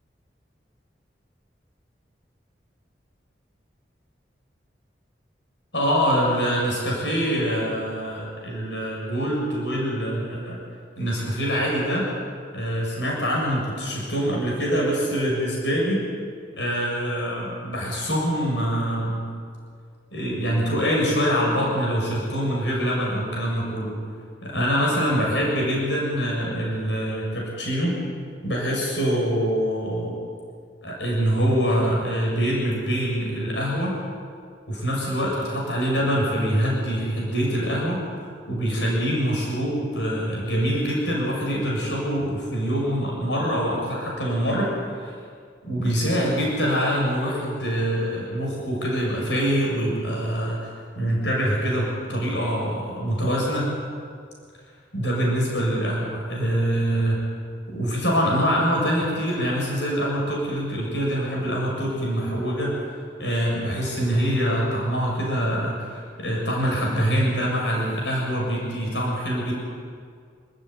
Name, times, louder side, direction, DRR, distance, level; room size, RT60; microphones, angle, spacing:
voice 1, 5.7-10.6 11.0-12.1 12.5-16.0 16.5-19.3 20.1-24.0 24.4-27.9 28.4-30.2 30.8-34.0 34.7-45.1 45.6-53.7 54.9-57.2 57.7-62.8 63.2-69.5, equal, 75° left, -3 dB, 7.3 m, -24 dB
29.0 x 13.5 x 9.6 m, 2.1 s
head